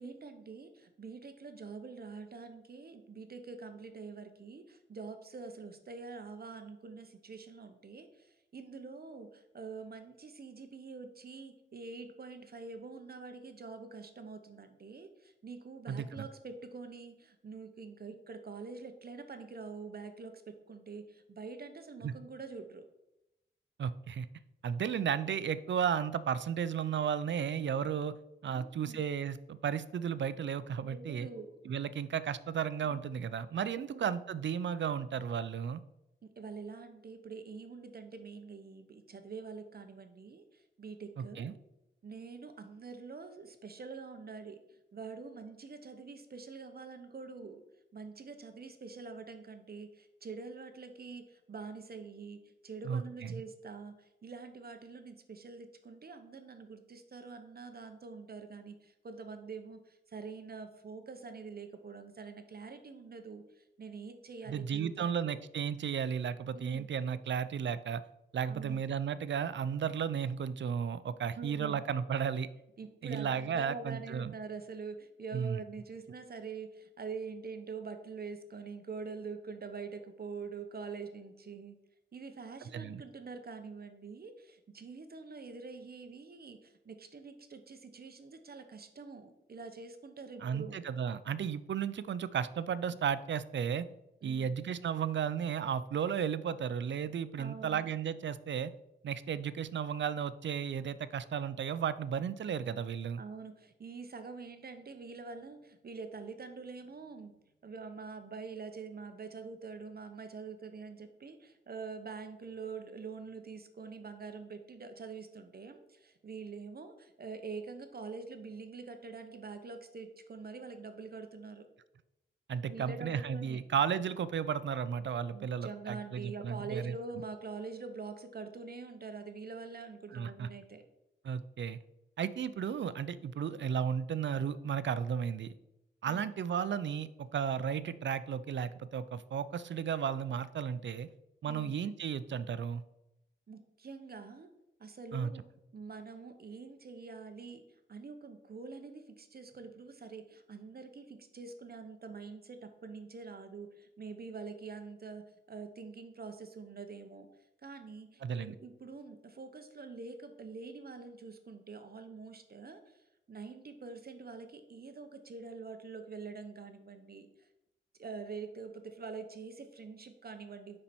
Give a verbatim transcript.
ఏంటంటే బీటెక్‌లో జాబులు రావటానికి బీటెక్ కంప్లీట్ అయ్యే వరకి జాబ్స్ అసలొస్తాయా? రావా? అనుకున్న సిట్యుయేషన్‌లో ఉంటే, ఇందులో ఆహ్, మంచి సీజీపీఏ వచ్చి eight point five above ఉన్నవాడికే job కష్టమవుతుందంటే, నీకు అదే కదా! బ్యాక్‌లాగ్స్ పెట్టుకొని, నువ్వింక ఇక్కడ కాలేజ్‌లో ఎట్లైనా పనికిరావు బ్యాక్‌లాగ్స్ పెట్టుకుంటే, బయటంటే అసలు మొఖం కూడా చూడరు. ఓకే. అంతేలెండి. అంటే ఎక్కువ అంత పర్సెంటేజ్‌లున్న వాళ్ళనే ఎవరు ఆహ్, హ్మ్. చూసే పరిస్థితులు బయట లేవు కాబట్టి, లేదు. వీళ్ళకింకా కష్టతరంగా ఉంటుంది గదా! మరి ఎందుకు అంత ధీమాగా ఉంటారు వాళ్ళు? వాళ్ళెలా అంటే ఇప్పుడు ఏముండిద్దంటే మెయిన్‌గా ఈ బి చదివే వాళ్ళకి కానివ్వండి, బీటెక్ ఓకే. నేను అందరిలో స్పెషల్‌గా ఉండాలి. వాడు మంచిగా చదివి స్పెషల్‌గా అవ్వాలనుకోడు. మంచిగా చదివి స్పెషల్ అవ్వటం కంటే, చెడు అలవాట్లకి బానిసయ్యి, చెడు పనులు ఓకే. చేస్తా, ఇలాంటి వాటిల్లో నేను స్పెషల్ తెచ్చుకుంటే అందరూ నన్ను గుర్తిస్తారు అన్న దాంతో ఉంటారు గానీ, కొంతమందేమో సరైన ఫోకస్ అనేది లేకపోవడం, సరైన క్లారిటీ ఉండదు. నేనేది అంటే చేయాలి జీవితంలో జీవితంలో? నెక్స్ట్ ఏం చేయాలి? లేకపోతే హ్మ్. ఏంటి అన్న క్లారిటీ లేక, లేకపోతే అవును. మీరన్నట్టుగా అందరిలో నేను కొంచెం ఒక హీరోలా ఆ! కనపడాలి. ఇప్పుడు ఇలాగా అందరూ అలానే కొంచెం ఉన్నారసలు. హ్మ్. ఎవరిని చూసినా సరే, అది ఏంటేంటో బట్టలు వేసుకొని, గోడలు దూక్కుంటా బయటకు పోవుడు కాలేజీ నుంచి. ఇది ఫ్యాషన్ అదేనండి. అనుకుంటున్నారు కానివ్వండి, జీవితంలో ఎదురయ్యేవి నెక్స్ట్, నెక్స్ట్ వచ్చే సిట్యుయేషన్స్ చాలా కష్టము. ఇలా చేసుకుంటారిప్పుడు. అంతే కదా! అంటే ఇప్పటి నుంచి కొంచెం కష్టపడడం స్టార్ట్ చేస్తే, ఈ హ్మ్. ఎడ్యుకేషన్ అవ్వంగాల్నే ఆ ఫ్లోలో ఎళ్ళిపోతారు. లేదు ఇప్పుడు ఇంతలాగా అవును. ఎంజాయ్ చేస్తే, నెక్స్ట్ ఎడ్యుకేషన్ అవ్వంగాల్నే వచ్చే ఏదైతే కష్టాలుంటాయో వాటిని భరించలేరు కదా వీళ్ళు. అవును. ఈ సగం ఏంటంటే వీళ్ళ వల్ల వీళ్ళ తల్లిదండ్రులేమో వ మా అబ్బాయి ఇలా చే మా అబ్బాయి చదువుతాడు, మా అమ్మాయి చదువుతది అని చెప్పి ఆహ్, బ్యాంకుల్లో లోన్‌లు తీసుకొని బంగారం పెట్టి డ చదివిస్తుంటే, వీళ్ళేమో ఆహ్, ఏకంగా కాలేజ్‌లో బిల్డింగ్‌లు కట్టడానికి బ్యాక్‌లాగ్స్ తెచ్చుకొని మరి వాళ్ళకి డబ్బులు కడుతున్నారు. అంటే వీళ్ళ కంపెనీ అది డబ్బులతోనే. కాలేజీలకి ఉపయోగపడుతున్నారనమాట వాళ్ళ పిల్లలు నిజంగా యాక్చువల్‌గా అండి. ఆ చెప్పాలంటే కాలేజ్‌లో పేరెంట్స్. మా కాలేజ్‌లో బ్లాక్స్ కడుతూనే ఉంటారు. అది వీళ్ళ వల్లే అనుకుంటున్నా ఆహా! నేనైతే. ఓకే. అయితే ఇప్పుడు అంటే ఇప్పుడు ఇలా ఉంటున్నారు మనకర్థమైంది. హ్మ్. అలాంటి వాళ్ళని ఒక రైట్ ట్రాక్‌లోకి లేకపోతే ఒక ఫోకస్డ్‌గా వాళ్ళని మార్చాలంటే మనం హ్మ్. ఏం చేయొచ్చంటారు? ముఖ్యంగా అసలు ఆ! చెప్పండి. మనము ఏం చెయ్యాలి అని ఒక గోల్ అనేది ఫిక్స్ చేసుకోవాలి. ఇప్పుడు సరే అందరికీ ఫిక్స్ చేసుకునే అంత మైండ్ సెట్ అప్పటి నుంచే రాదు. మేబీ వాళ్ళకి అంత ఆహ్, థింకింగ్ ప్రాసెస్ ఉండదేమో. కానీ ఇ అదేలెండి. ఇప్పుడు ఫోకస్‌లో లేక లేని వాళ్ళని చూసుకుంటే ఆల్‌మోస్ట్ తొంభై శాతం వాళ్ళకి ఏదో ఒక చెడు అలవాట్లలోకి వెళ్ళడం కానివ్వండి, ఆహ్, లేకపోతే వాళ్ళు చేసే ఫ్రెండ్‌షిప్ కానివ్వండి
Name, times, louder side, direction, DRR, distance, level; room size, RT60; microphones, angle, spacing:
voice 1, 0.0-22.8 28.5-29.0 30.8-31.5 33.9-34.1 36.2-41.5 42.0-47.6 47.9-65.4 66.5-66.9 68.5-68.8 71.3-71.8 72.8-81.8 82.1-90.8 94.2-94.6 97.4-97.9 103.2-107.3 107.6-121.7 122.7-123.6 125.3-130.8 136.1-136.2 141.5-141.7 143.5-144.5 144.8-145.4 145.7-147.6 147.9-157.3 157.6-167.5 168.0-170.8, right 4 dB, 50° right, 8 dB, 0.8 m, -45 dB
voice 2, 15.9-16.3 22.0-22.1 23.8-24.3 24.6-28.1 28.4-31.3 31.7-35.8 41.2-41.5 52.9-53.3 64.5-68.0 68.3-72.5 73.0-74.3 75.3-75.6 82.7-83.0 90.4-93.9 94.2-98.7 99.0-103.2 122.5-126.9 130.1-130.5 131.2-131.8 132.2-135.6 136.0-141.1 141.4-142.8 145.1-145.3 158.2-158.5, right 7 dB, 65° right, 15 dB, 0.4 m, -34 dB
9.7 x 4.3 x 4.3 m, 0.89 s
wide cardioid pair, 115°, 20 cm